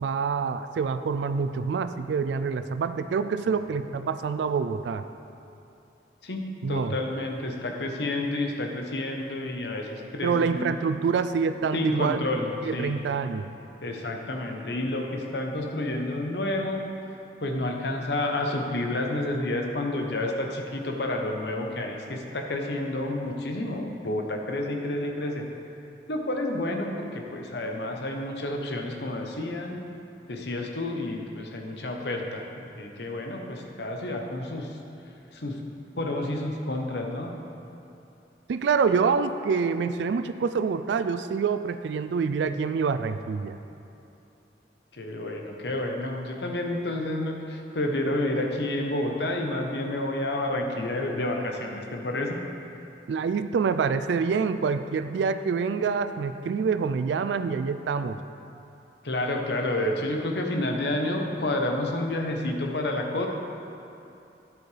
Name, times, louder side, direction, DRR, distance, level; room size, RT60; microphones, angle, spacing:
voice 1, 0.0-5.0 6.6-6.9 10.2-12.2 12.6-13.5 38.5-43.6 53.1-58.2, right 5 dB, 85° right, 10 dB, 0.3 m, -26 dB
voice 2, 6.2-10.6 11.7-13.0 13.8-16.8 17.4-25.5 26.1-29.8 30.3-34.8 35.3-35.6 36.0-37.3 44.9-52.4 59.0-63.3, left 1 dB, 75° left, 2 dB, 0.9 m, -30 dB
10.0 x 8.2 x 3.3 m, 2.7 s
head